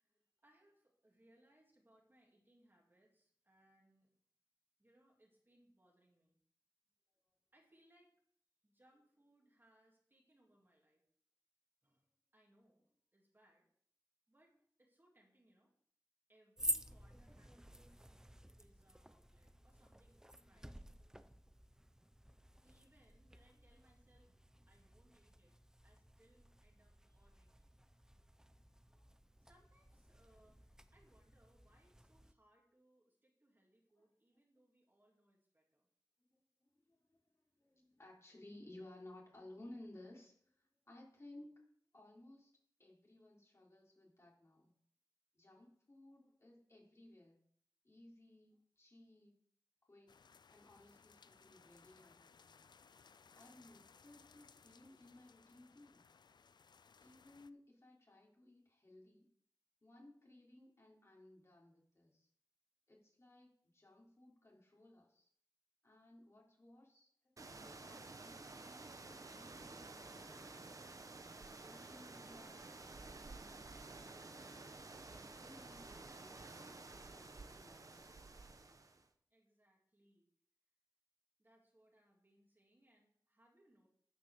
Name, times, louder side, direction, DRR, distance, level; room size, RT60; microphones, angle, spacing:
voice 1, 0.0-4.1 4.8-6.4 7.5-8.1 8.6-11.0 11.8-12.8 13.1-13.7 14.3-15.7 16.3-18.2 18.6-20.7 22.6-24.4 24.7-25.6 25.8-27.7 28.5-28.8 29.4-35.9 46.1-46.2 79.3-80.3 81.4-83.9, right 1 dB, 30° right, -1 dB, 3.1 m, -72 dB
sound 1, 16.6-32.3, equal, 10° right, 0.7 m, -50 dB
voice 2, 36.2-37.0 37.3-41.6 41.9-42.5 42.8-44.7 45.3-47.4 47.8-49.3 49.9-50.1 50.5-52.6 53.3-56.0 57.0-59.2 59.8-62.3 62.9-65.3 65.8-67.1 67.4-70.8 71.5-74.7 75.1-78.2, left 1 dB, 40° left, -3 dB, 3.8 m, -60 dB
sound 2, 50.1-57.5, left 5 dB, 80° left, 0.4 m, -65 dB
sound 3, 67.4-79.0, right 3 dB, 50° right, 0.9 m, -53 dB
10.5 x 6.4 x 6.6 m, 0.62 s
wide cardioid pair, 75°, 7 cm